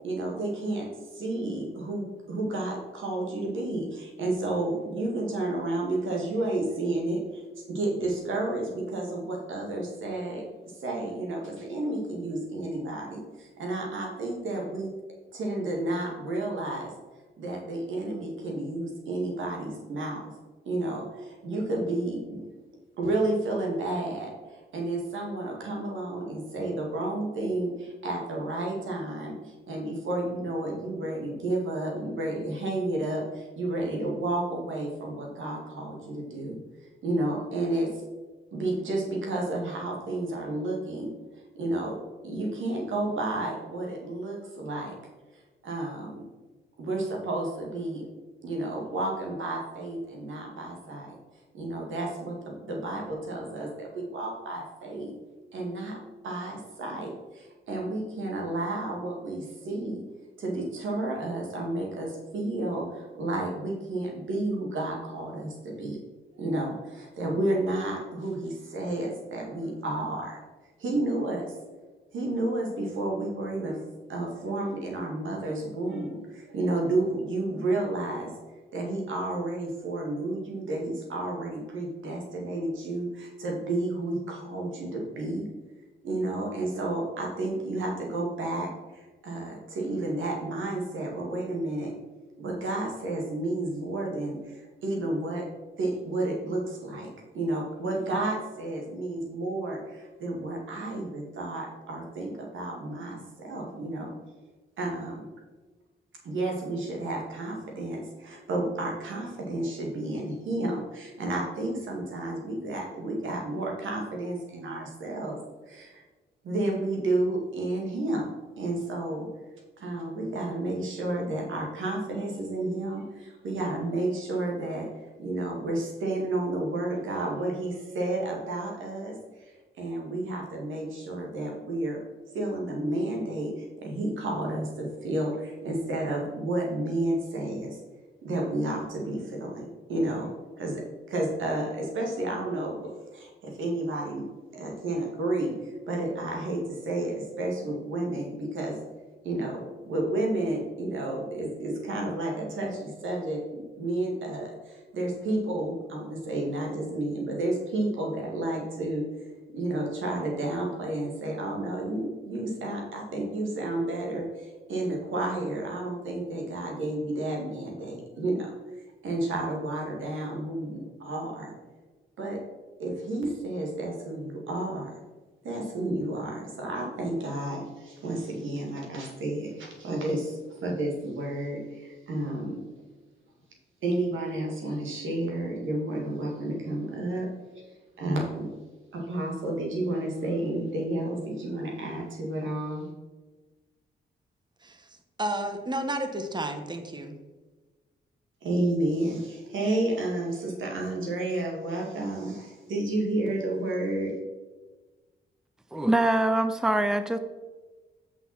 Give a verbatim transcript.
You know, they can't see who who God called you to be. And so you can turn around because you ain't seeing it, get discouraged because of what others say, say, you know, because the enemy can use anybody. And I, I think that we tend to not realize that the enemy can use anybody's mouth. You know, you could be really feeling bad, and then someone will come along and say the wrong thing at the right time, and before you know it, you ready to give up, you ready to hang it up, you ready to walk away from what God called you to do. You know, and it's be just because of how things are looking. You know, you can't go by what it looks like. Um, we're supposed to be, you know, walking by faith and not by sight. You know, that's what the, the Bible tells us, that we walk by faith and not by sight. And we can't allow what we see to deter us or make us feel like we can't be who God called us to be. You know, that we're not who he says that we are. He knew us. He knew us before we were even uh, formed in our mother's womb. You know, do you realize that he already foreknew you, that he's already predestinated you to be who he called you to be? You know, and so I think you have to go back uh, to even that mindset. Well, wait a minute. What God says means more than even what the, what it looks like. You know, what God says means more than what I even thought or think about myself, you know. Um, yes, we should have confidence, but our confidence should be in him. And I think sometimes we got, we got more confidence in ourselves than we do in him. And so um, we got to make sure that our confidence is in him. We got to make sure that, you know, we're standing on the word of God, what he said about us. And we have to make sure that we're feeling the mandate that he called us to feel, instead of what man says that we ought to be feeling, you know, because because uh, especially, I don't know if, if anybody uh, can agree, but it, I hate to say it, especially with women, because, you know, with women, you know, it's, it's kind of like a touchy subject. Men, uh, there's people, I'm going to say not just men, but there's people that like to, you know, try to downplay and say, oh, no, you, you sound, I think you sound better in the choir. I don't think that God gave you that mandate, you know, and try to water down who you are. But if he says that's who you are, that's who you are. So I thank God once again, like I said, for this, for this word. Um, anybody else want to share? You're more than welcome to come up. Um, Apostle, did you want to say anything else? Did you want to add to it all? Uh, no, not at this time. Thank you. Amen. Hey, um, Sister Andrea, welcome. Did you hear the word? No, I'm sorry. I just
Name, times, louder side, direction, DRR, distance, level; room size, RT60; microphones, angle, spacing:
voice 1, 0.0-10.4 10.8-14.9 15.3-16.9 17.4-20.2 20.7-22.4 23.0-36.6 37.0-38.0 38.5-41.1 41.5-42.0 42.2-44.9 45.6-46.2 46.8-48.1 48.4-51.1 51.5-55.1 55.5-56.0 56.2-60.0 60.4-66.0 66.4-70.4 70.8-71.5 72.1-73.8 74.1-78.3 78.7-85.4 86.0-91.9 92.4-95.5 95.8-104.1 104.8-105.3 106.2-115.4 115.7-116.0 116.4-118.3 118.6-119.3 119.8-124.9 125.2-129.2 129.8-132.0 132.3-137.8 138.2-140.3 140.6-140.8 141.1-144.3 144.5-148.8 149.2-159.1 159.5-168.5 169.0-171.6 172.2-172.4 172.8-174.9 175.4-182.6 183.8-187.3 188.0-188.5 188.9-192.9 198.4-204.1, right 2 dB, 80° right, 0 dB, 2.2 m, -31 dB
voice 2, 195.2-197.2, right 1 dB, 20° right, 7 dB, 1.2 m, -32 dB
voice 3, 205.7-207.2, right 1 dB, 5° right, 10 dB, 0.6 m, -24 dB
7.9 x 5.9 x 4.3 m, 1.3 s
cardioid pair, 60°, 20 cm